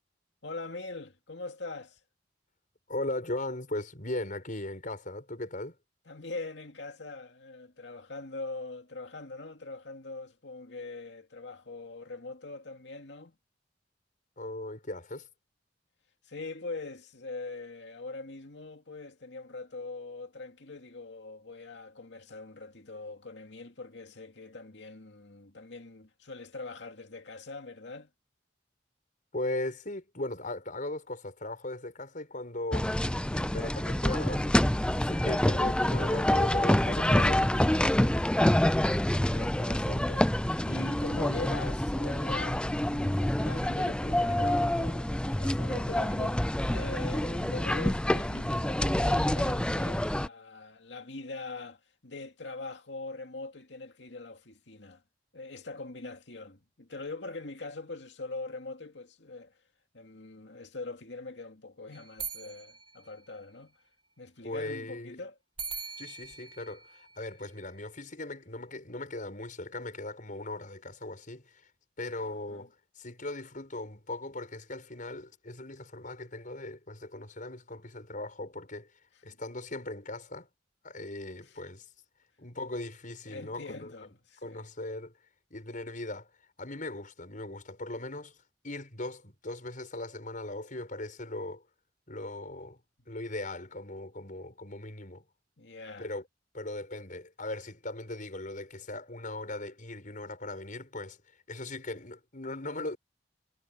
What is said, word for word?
Hola Mil, ¿cómo estás? Hola Joan, pues bien, aquí en casa, ¿tú qué tal? También en casa, eh, trabajando, trabajando, ¿no? Trabajando, supongo que trabajo remoto también, ¿no? Oh, ¿y qué haces? Sí, pues eh, ahora mismo pues tenía un rato tranquilo y digo, voy a conversar un ratito con Emil porque sé que también, también sueles trabajar desde casa, ¿verdad? Pues sí, bueno, ha- hago dos cosas, trabajo desde casa y cuando me da tiempo libre, sí que intento trabajar eh, horas extra y con ellas eh, intento la, la vida de trabajo remoto y tener que ir a la oficina. Eh, Esta combinación. Te lo digo porque en mi caso pues es solo remoto y pues eh, em, esto de la oficina me queda un poco ya más eh, apartado, ¿no? ¿Me explicas un Pues poquito? sí, sí, sí, claro. A ver, pues mira, mi office sí que me- no me, que- no me queda muy cerca, me queda como una hora de casa o así, Ajá. pero sí que lo disfruto un poco porque es que al final es la única forma que tengo de, pues, de conocer a mis compis del trabajo, porque estando siempre en casa, eh, pues un poco difícil, ¿no? Cono- Entiendo, sí. conocer y tener vida. A mí me gusta, a mí me gusta, por lo menos ir dos, dos veces a la semana a la ofi me parece lo, lo, lo ideal como, como, como mínimo. Ya. Pero, pero depende. A ver, si también te digo, lo de que sea una hora de ir y una hora para venir, pues eso sí que no, no, no me lo...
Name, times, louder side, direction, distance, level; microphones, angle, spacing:
voice 1, 0.4-2.0 6.1-13.4 16.2-28.1 35.9-36.3 39.3-40.3 40.6-55.0 55.3-59.5 59.9-63.8 64.2-65.4 72.2-72.7 79.2-79.4 81.4-81.6 83.3-84.7 95.6-96.1, left 3 dB, 70° left, 2.5 m, -42 dB
voice 2, 2.9-5.7 14.4-15.3 29.3-32.9 33.3-34.6 34.9-38.1 38.6-38.9 64.4-65.2 66.0-71.7 72.0-78.9 79.2-80.5 80.8-81.9 82.4-83.9 84.4-85.1 85.5-86.3 86.6-88.4 88.6-91.6 92.1-92.8 93.1-95.2 96.0-96.2 96.5-101.2 101.5-103.0, left 2 dB, 45° left, 6.5 m, -38 dB
sound 1, 32.7-50.3, left 1 dB, 5° left, 0.5 m, -27 dB
sound 2, 61.9-63.9 65.6-68.0, right 6 dB, 30° right, 3.1 m, -43 dB
head